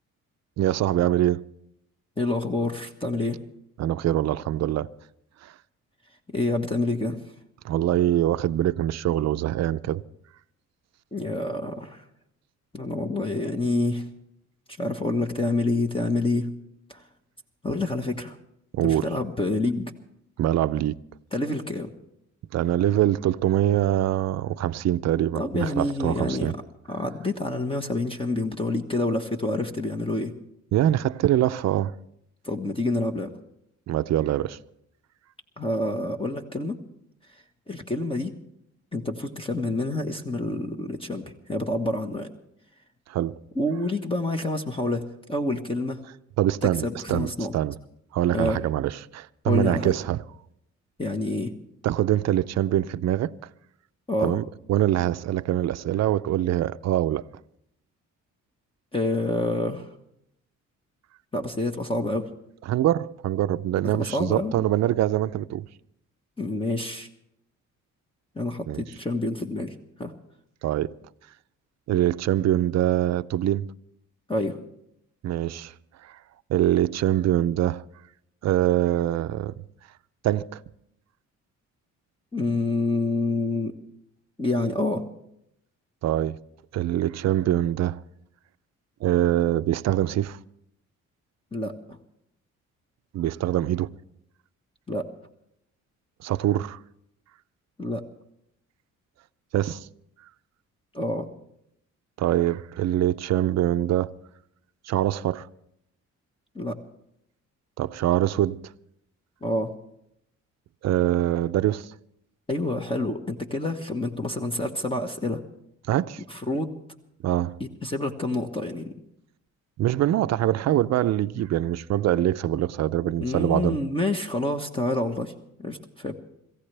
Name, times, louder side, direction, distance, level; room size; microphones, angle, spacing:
voice 1, 0.6-1.4 3.8-4.9 5.4-5.5 7.6-10.0 18.7-19.1 20.4-20.9 22.5-26.5 30.7-31.9 33.9-34.6 43.1-43.3 46.4-47.8 48.1-50.2 51.8-53.3 54.2-54.4 54.7-57.3 62.7-65.7 68.7-68.8 70.6-71.0 71.9-73.7 75.2-75.7 76.0-76.2 76.5-77.8 78.4-79.5 80.2-80.6 86.0-86.4 86.7-88.0 89.0-90.4 93.1-93.9 96.2-96.8 99.5-99.9 102.2-104.1 104.8-105.5 107.8-108.6 110.8-111.9 115.9-116.2 117.2-117.6 119.8-123.8, right 12 dB, 60° right, 0.6 m, -24 dB
voice 2, 2.2-3.4 6.3-7.2 11.1-12.0 12.7-14.1 14.8-16.6 16.9-17.0 17.6-18.4 18.8-19.9 21.3-21.9 25.3-26.5 26.9-30.3 32.4-33.3 35.6-36.8 37.7-38.3 38.9-42.3 43.6-46.0 46.6-47.5 48.3-48.6 49.5-50.0 51.0-51.5 54.1-54.3 58.9-59.9 61.3-62.3 63.9-64.5 66.4-67.1 68.3-70.1 74.3-74.6 82.3-83.7 84.4-85.0 91.5-92.0 94.9-95.0 97.8-98.0 100.9-101.3 106.5-106.8 109.4-109.7 112.5-115.4 116.3-116.8 117.8-118.9 123.2-125.3 125.6-126.1, left 2 dB, 20° left, 1.2 m, -27 dB
26.0 x 15.0 x 3.4 m
cardioid pair, 90°, 30 cm